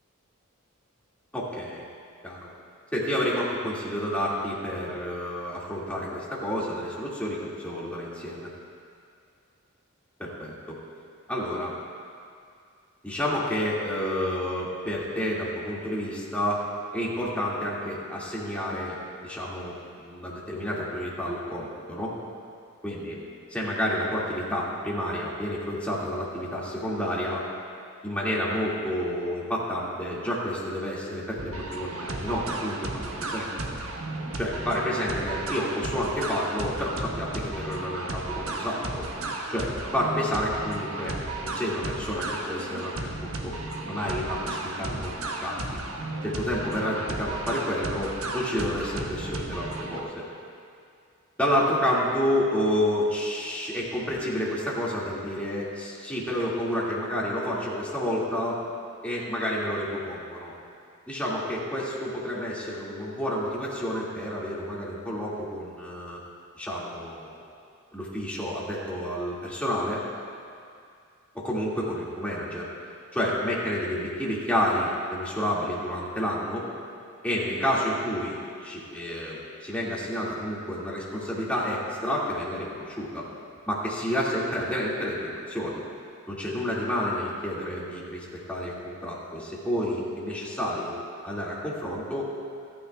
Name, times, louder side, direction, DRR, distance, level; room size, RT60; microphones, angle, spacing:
voice 1, 1.3-1.8 2.2-2.5 2.9-8.5 10.2-10.8 11.3-11.7 13.0-16.6 16.9-19.0 19.2-22.1 22.8-23.2 23.5-27.4 28.0-33.7 34.4-39.1 39.5-42.9 43.2-43.5 43.9-45.1 45.4-45.8 46.2-50.2 51.4-58.6 59.0-60.5 61.1-66.2 66.6-67.4 67.9-70.0 71.3-72.7 73.1-76.7 77.2-83.2 83.7-85.8 86.3-90.9 91.2-92.3, equal, 5° left, -7 dB, 2.3 m, -30 dB
sound 1, 31.4-50.0, right 2 dB, 75° right, 1.3 m, -34 dB
28.0 x 9.6 x 2.4 m, 2.3 s
head